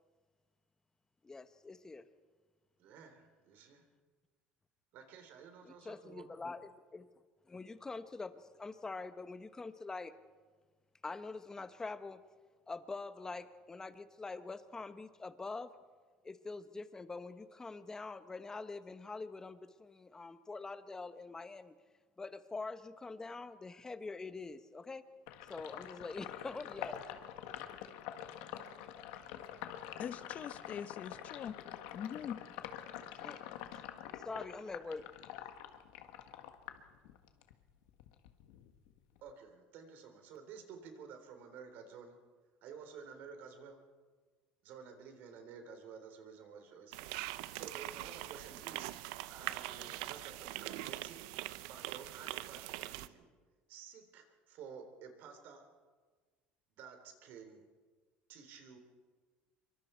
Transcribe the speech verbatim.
Yes, it's here. Yeah, you see. Like Keisha, you know. Trust me, it's a lot. It's, it's when you come to the. I'm sorry, but when you come to like, I notice when I travel above, like when I get to like West Palm Beach above, it feels different. But when you come down, right now I live in Hollywood. I'm between um, Fort Lauderdale and Miami. But the far as you come down, the heavier it is. Okay, so I'm just letting you know. Yeah. It's true, Stacey. It's true. Mm-hmm. Sorry, I'm at work. Okay, thank you so much. So these two people that are from America, John, are you also in America as well? John, I believe you're in America as well. That's the reason why you're always. So there's another question to you. Seek for a pastor that can teach you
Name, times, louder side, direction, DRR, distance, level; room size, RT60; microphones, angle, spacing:
voice 1, 1.2-2.1 5.6-7.1 7.5-10.2 11.0-12.2 12.7-15.7 16.2-21.8 22.2-25.0 25.5-27.0 29.0-29.1 33.2-33.4 33.7-33.8 34.2-35.1, left 3 dB, 15° left, 11 dB, 1.1 m, -45 dB
voice 2, 2.8-3.9 4.9-6.7 39.2-42.2 42.6-43.8 44.6-51.3 51.6-53.3 53.7-55.6 56.8-57.6 58.3-58.8, right 6 dB, 65° right, 6 dB, 3.6 m, -52 dB
Sink (filling or washing), 25.3-37.5 37.9-39.3, left 11 dB, 85° left, 1.6 m, -46 dB
voice 3, 30.0-31.6 31.9-32.4, left 8 dB, 40° left, 13 dB, 0.9 m, -42 dB
sound 1, 46.9-53.1, right 17 dB, 90° right, 0.7 m, -43 dB
25.0 x 23.5 x 4.5 m, 1.4 s
cardioid pair, 120°, 4 cm